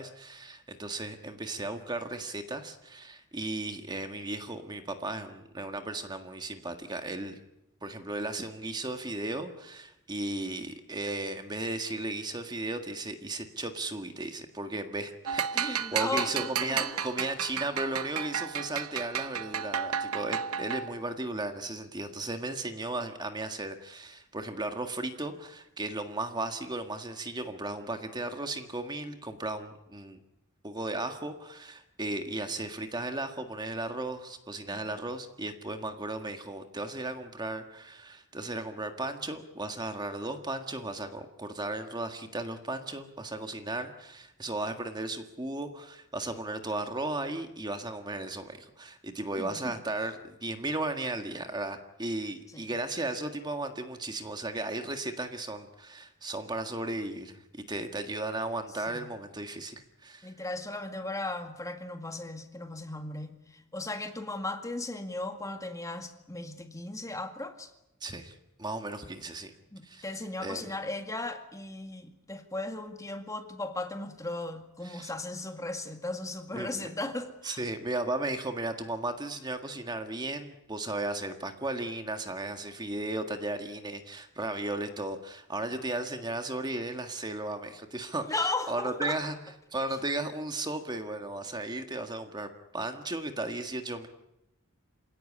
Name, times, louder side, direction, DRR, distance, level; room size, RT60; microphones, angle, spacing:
voice 1, 0.0-7.4 7.8-30.2 30.6-60.3 68.0-69.5 69.8-70.1 70.4-70.7 74.8-75.1 76.5-76.9 77.4-89.4 89.7-94.1, right 2 dB, 20° right, 6 dB, 1.7 m, -35 dB
sound 1, 15.3-21.0, right 8 dB, 85° right, 1.1 m, -33 dB
voice 2, 15.5-17.0 34.7-34.8 49.4-49.8 52.5-52.7 58.9-59.1 60.2-67.7 69.7-77.6 88.2-89.2, left 2 dB, 15° left, 6 dB, 2.0 m, -36 dB
27.5 x 17.5 x 9.8 m, 0.89 s
head